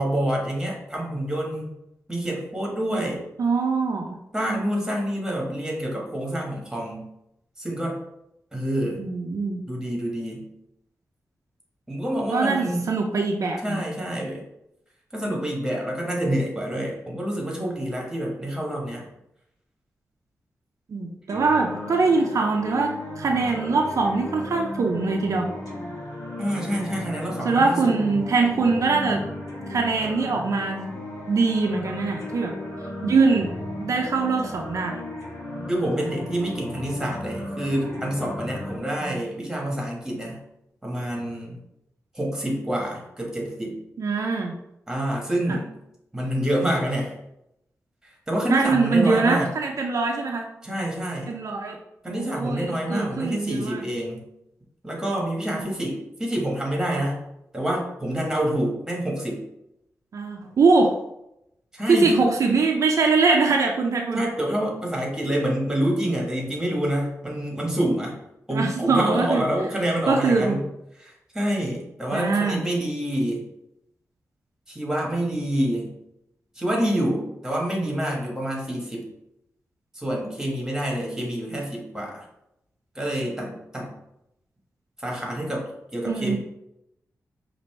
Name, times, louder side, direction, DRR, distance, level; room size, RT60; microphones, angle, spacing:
voice 1, 0.0-1.7 2.1-3.2 4.3-7.1 7.6-7.9 8.5-9.0 9.7-10.5 11.9-12.9 13.6-14.4 15.1-19.0 26.4-28.2 35.7-40.4 40.8-41.6 42.1-43.8 44.9-45.8 46.1-47.2 48.0-49.5 50.6-51.3 52.0-54.2 54.8-57.2 57.5-59.4 61.7-62.2 64.1-68.1 68.5-70.6 71.0-73.4 74.7-75.9 76.5-79.1 79.9-82.2 82.9-83.9 85.0-86.4, right 1 dB, 10° right, -2 dB, 1.2 m, -27 dB
voice 2, 3.4-4.2 8.8-9.6 12.3-13.8 20.9-25.5 27.4-29.2 29.7-30.9 31.3-32.5 33.0-33.5 33.8-35.0 39.0-39.2 44.0-44.5 45.5-45.6 48.5-50.5 51.3-51.8 52.1-53.8 60.1-60.9 61.9-64.2 68.5-69.4 70.1-70.6 72.1-72.6 86.1-86.4, right 4 dB, 65° right, 1 dB, 0.5 m, -22 dB
sound 1, 21.3-38.8, left 1 dB, 85° left, 1.1 m, -35 dB
5.2 x 2.6 x 3.2 m, 0.84 s
wide cardioid pair, 110°, 6 cm